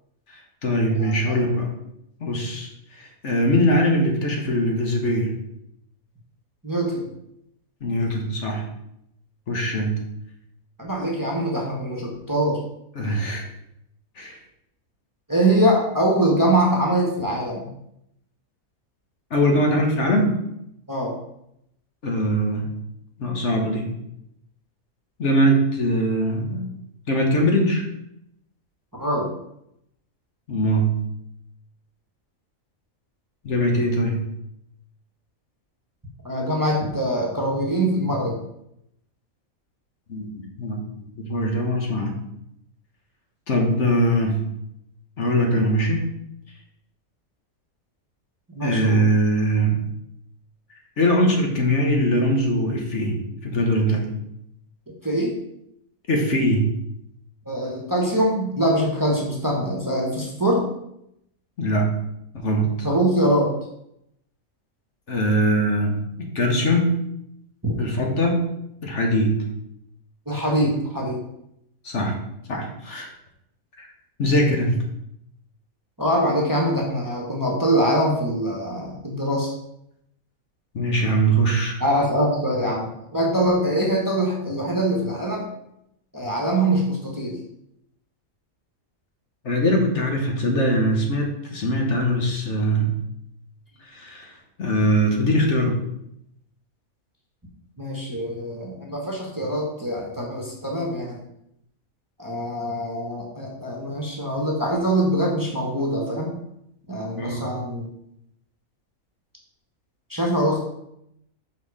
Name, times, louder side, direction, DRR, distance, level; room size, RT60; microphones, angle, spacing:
voice 1, 0.3-1.7 2.2-5.3 7.8-8.7 9.5-10.0 12.9-13.5 14.2-14.4 19.3-20.4 22.0-22.7 23.2-23.9 25.2-26.7 27.1-27.8 30.5-31.0 33.4-34.3 40.1-40.8 41.1-42.2 43.5-44.5 45.2-46.0 48.6-49.8 51.0-54.1 56.1-56.7 61.6-62.0 62.3-62.9 65.1-67.0 67.8-68.5 68.8-69.5 71.8-72.2 72.5-73.1 73.8-73.9 74.2-74.9 80.7-81.7 89.4-93.0 93.9-94.3 94.6-95.8 107.1-107.6, equal, 60° left, 1 dB, 1.4 m, -22 dB
voice 2, 0.9-1.4 6.6-7.0 10.8-12.6 15.3-17.7 20.9-21.1 29.0-29.3 36.2-38.4 48.5-49.0 55.0-55.3 57.5-60.7 62.8-63.5 67.6-67.7 70.3-71.2 76.0-79.5 81.8-85.5 86.1-87.4 97.8-101.2 102.2-106.4 106.9-107.8 110.1-110.6, right 1 dB, 15° right, -2 dB, 1.1 m, -23 dB
5.8 x 4.7 x 4.8 m, 0.78 s
omnidirectional pair, 1.5 m